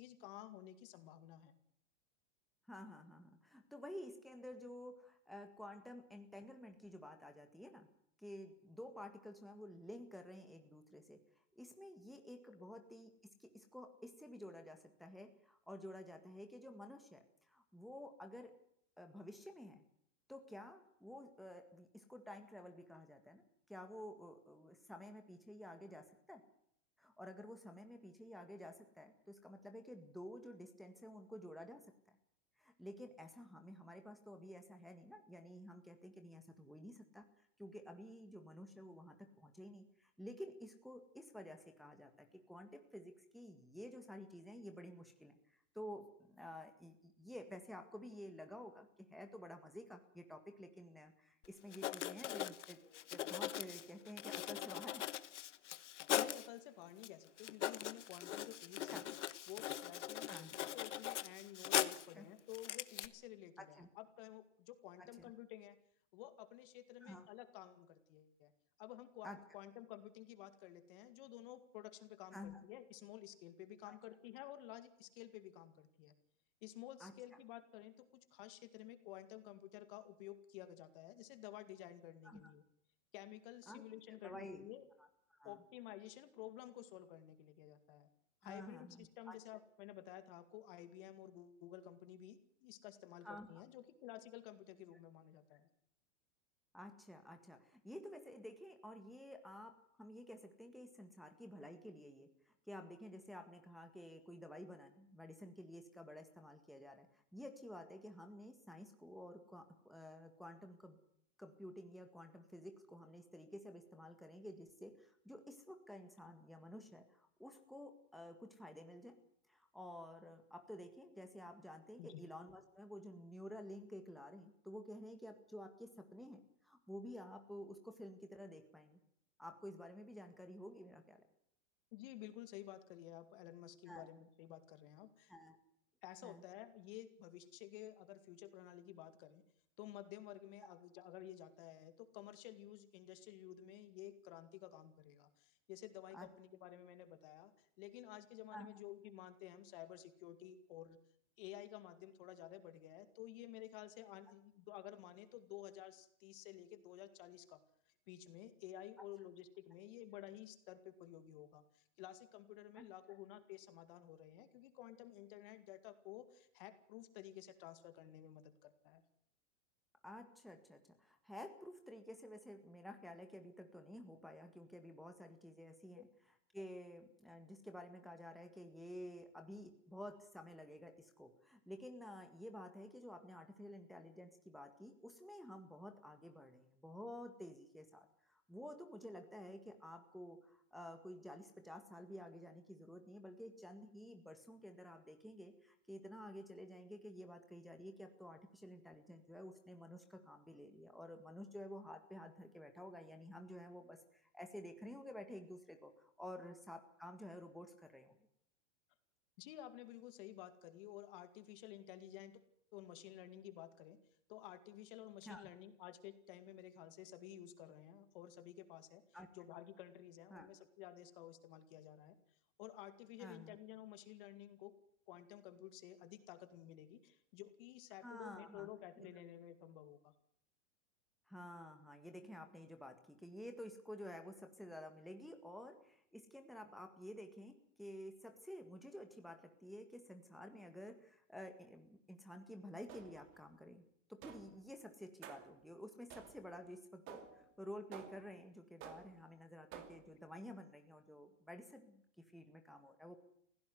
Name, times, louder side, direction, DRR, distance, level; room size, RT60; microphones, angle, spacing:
voice 1, 0.0-1.5 56.2-59.2 59.5-65.8 66.1-68.5 68.8-76.1 76.6-82.6 83.1-84.9 85.4-88.1 88.4-95.7 122.0-122.2 131.9-135.3 136.0-139.4 139.8-151.0 151.4-157.6 158.1-169.0 209.4-212.4 212.7-214.0 214.3-219.0 219.3-222.2 222.6-224.7 225.1-230.1, left 13 dB, 50° left, 10 dB, 2.2 m, -53 dB
voice 2, 2.7-7.9 8.2-11.2 11.5-18.5 19.0-19.8 20.3-26.4 27.0-31.8 32.1-32.2 32.6-37.2 37.6-52.8 53.1-55.0 58.9-59.0 60.3-60.6 62.1-62.3 63.6-63.9 65.0-65.3 67.0-67.3 69.2-69.4 72.3-72.6 73.9-74.0 77.0-77.1 82.2-82.5 83.7-83.8 84.1-84.7 85.3-85.6 88.4-89.4 93.2-93.5 96.7-111.0 111.4-119.2 119.5-129.0 129.4-131.2 133.9-134.1 135.3-135.6 136.2-136.4 146.1-146.3 148.5-148.7 162.8-162.9 170.0-176.1 176.5-208.2 215.3-215.5 219.1-219.3 220.3-220.5 223.2-223.5 228.0-228.7 229.0-229.1 231.3-243.8 244.1-253.2, left 1 dB, ahead, 4 dB, 1.9 m, -52 dB
Writing, 51.4-51.5 51.7-56.5 57.0-57.1 57.4-62.1 62.5-63.1, left 12 dB, 80° left, 1.3 m, -41 dB
sound 1, 242.9-243.4 244.2-244.6 245.2-245.6 246.1-246.6 247.1-247.5 247.9-248.4 248.8-249.3 249.7-250.2, right 9 dB, 35° right, 2.7 m, -53 dB
21.0 x 16.5 x 8.0 m, 0.68 s
supercardioid pair, 150°, 35 cm